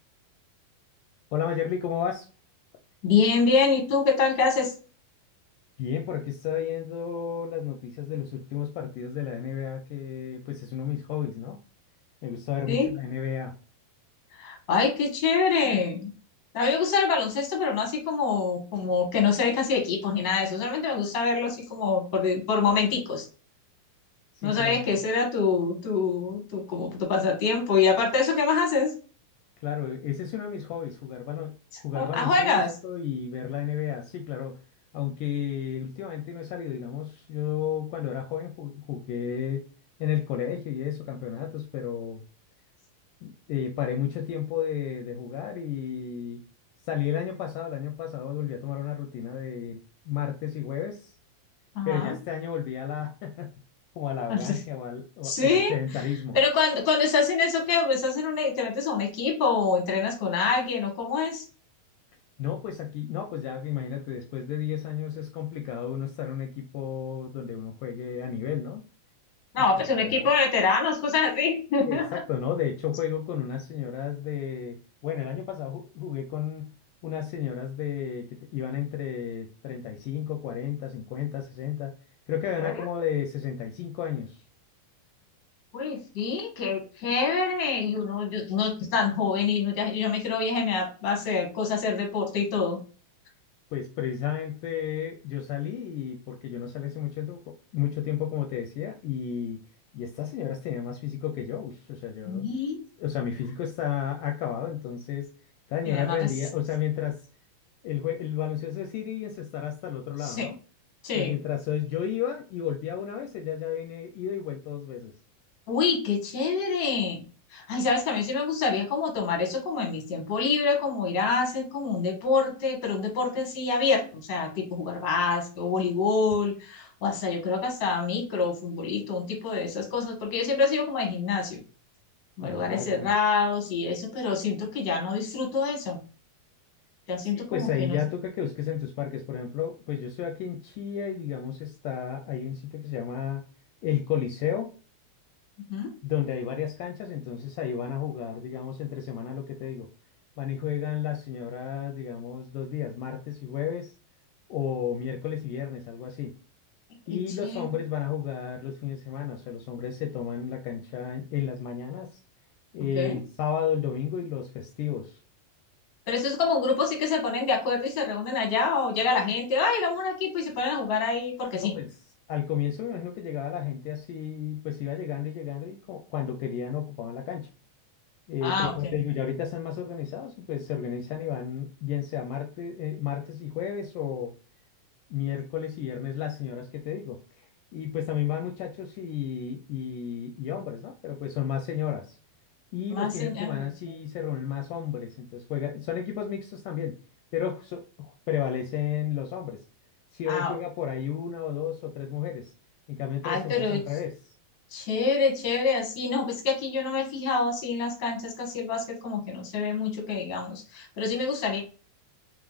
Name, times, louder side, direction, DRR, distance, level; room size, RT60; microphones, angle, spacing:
voice 1, 1.3-2.3 5.8-11.6 12.2-13.5 24.4-25.0 29.6-34.6 34.9-39.7 40.0-42.2 43.2-46.4 46.9-49.8 50.1-51.1 51.9-53.5 54.0-56.4 62.4-68.8 70.0-70.3 71.9-74.8 75.0-76.7 77.0-82.0 82.3-84.4 93.7-99.6 99.9-102.5 103.0-105.3 105.7-107.2 107.8-110.6 111.1-115.1 132.4-133.1 137.4-143.4 143.8-144.7 146.0-149.9 150.4-153.9 154.5-156.3 157.1-162.2 162.7-165.2 171.5-171.9 172.3-177.5 178.3-184.3 185.1-187.2 187.7-192.1 192.7-197.0 197.3-199.6 200.1-202.5 202.9-204.2, left 9 dB, 80° left, 4 dB, 2.0 m, -32 dB
voice 2, 3.0-4.7 12.7-12.9 14.3-16.1 16.5-23.3 24.4-28.9 31.9-32.7 51.7-52.1 54.3-54.6 55.2-55.7 56.3-61.4 69.5-72.2 82.6-82.7 85.7-92.8 102.3-102.8 105.8-106.3 110.2-110.5 111.0-111.3 115.7-117.2 117.5-131.6 132.4-136.0 137.1-138.0 145.7-145.9 157.1-157.8 162.9-163.2 166.1-171.7 178.4-178.7 192.9-193.7 200.3-200.6 203.2-203.8 204.7-211.6, left 5 dB, 50° left, 2 dB, 1.4 m, -26 dB
4.9 x 3.6 x 2.3 m, 0.36 s
omnidirectional pair, 4.1 m